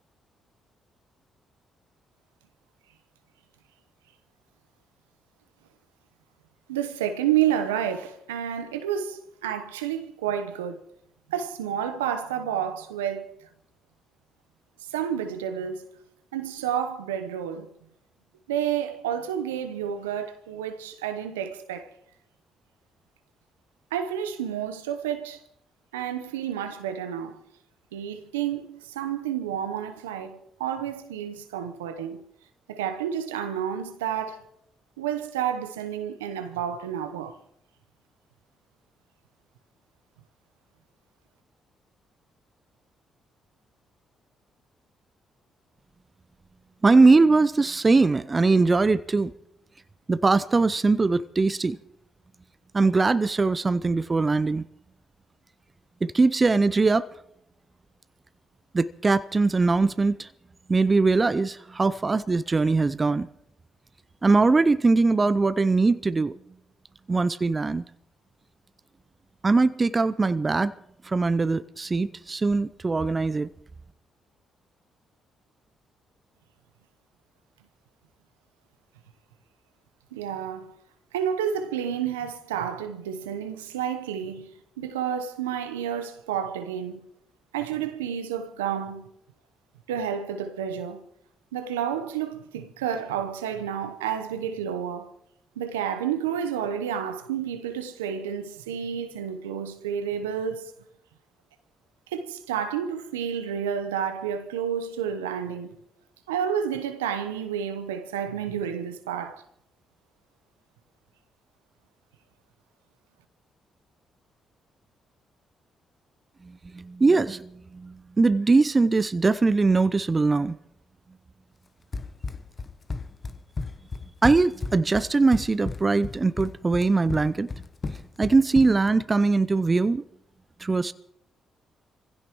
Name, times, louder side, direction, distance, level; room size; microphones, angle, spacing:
voice 1, 6.7-10.8 11.3-13.5 14.9-15.9 16.3-17.7 18.5-21.9 23.9-25.4 25.9-27.4 27.9-32.3 32.7-34.4 35.0-37.4 80.1-80.7 81.1-84.5 84.8-87.1 87.5-89.1 89.9-91.1 91.5-95.1 95.6-100.7 102.1-105.8 106.3-109.4, right 9 dB, 85° right, 0.9 m, -30 dB
voice 2, 46.8-49.3 50.1-51.8 52.7-54.6 56.0-57.1 58.7-60.3 60.7-63.3 64.2-66.4 67.1-67.8 69.4-70.7 71.0-73.5 116.4-120.5 124.2-127.5 128.2-130.0 130.6-130.9, right 3 dB, 30° right, 0.5 m, -21 dB
Run, 121.9-129.0, left 4 dB, 40° left, 1.0 m, -34 dB
27.0 x 16.0 x 3.1 m
hypercardioid pair, 45°, 0 cm